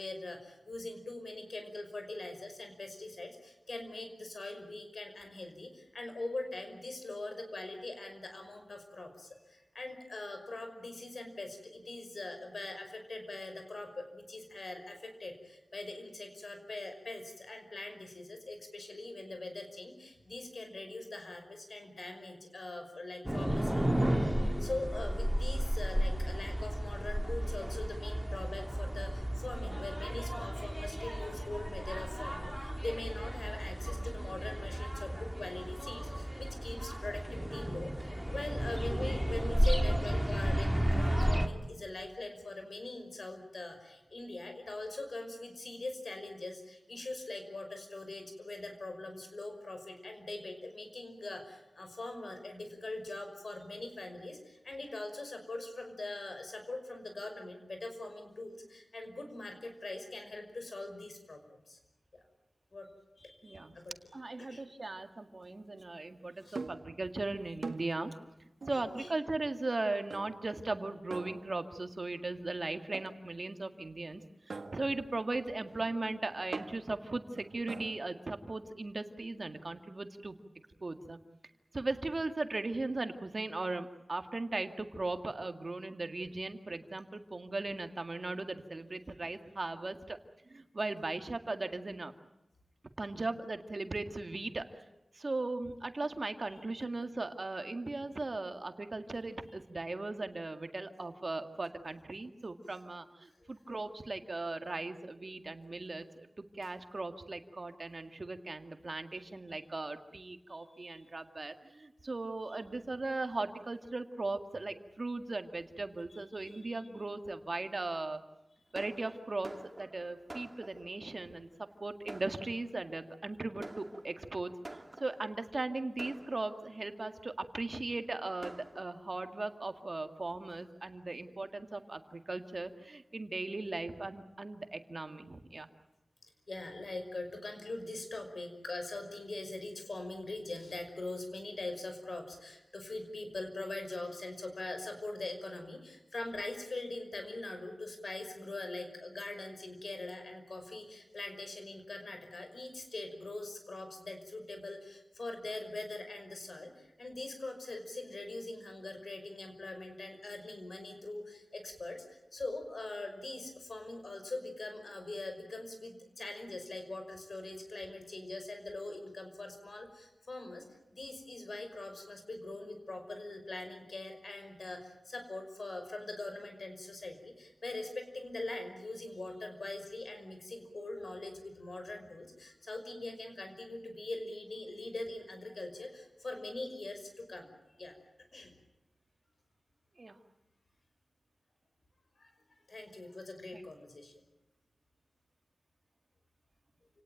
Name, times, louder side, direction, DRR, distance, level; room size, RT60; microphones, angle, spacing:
voice 1, 0.0-61.8 62.1-62.2 62.7-62.9 63.2-64.0 64.4-64.6 66.4-66.6 68.7-69.1 96.8-96.9 110.5-111.0 116.1-116.5 131.4-131.5 135.2-135.3 136.5-170.6 170.9-187.5 187.8-188.0 188.3-188.5 192.2-194.1, left 2 dB, 70° left, 6 dB, 5.6 m, -42 dB
sound 1, 23.2-41.5, equal, 5° right, 2.5 m, -33 dB
voice 2, 63.4-63.8 64.1-80.4 80.8-81.2 81.7-90.2 90.5-92.1 93.0-94.8 95.1-118.2 118.7-135.7 190.0-190.2 193.5-193.7, right 2 dB, 55° right, 7 dB, 2.0 m, -38 dB
sound 2, 66.5-67.0 67.6-68.1 68.6-68.9 70.1-70.6 71.1-71.8 72.9-73.3 74.5-78.0, right 3 dB, 80° right, 1.8 m, -44 dB
Fireworks, 118.8-121.1 121.7-121.8 122.1-123.0 123.6-125.4 126.0-126.9 127.6-127.7 128.0-128.1 128.4-128.8, right 2 dB, 35° right, 2.5 m, -49 dB
28.5 x 18.0 x 9.2 m, 0.95 s
cardioid pair, 45°, 0 cm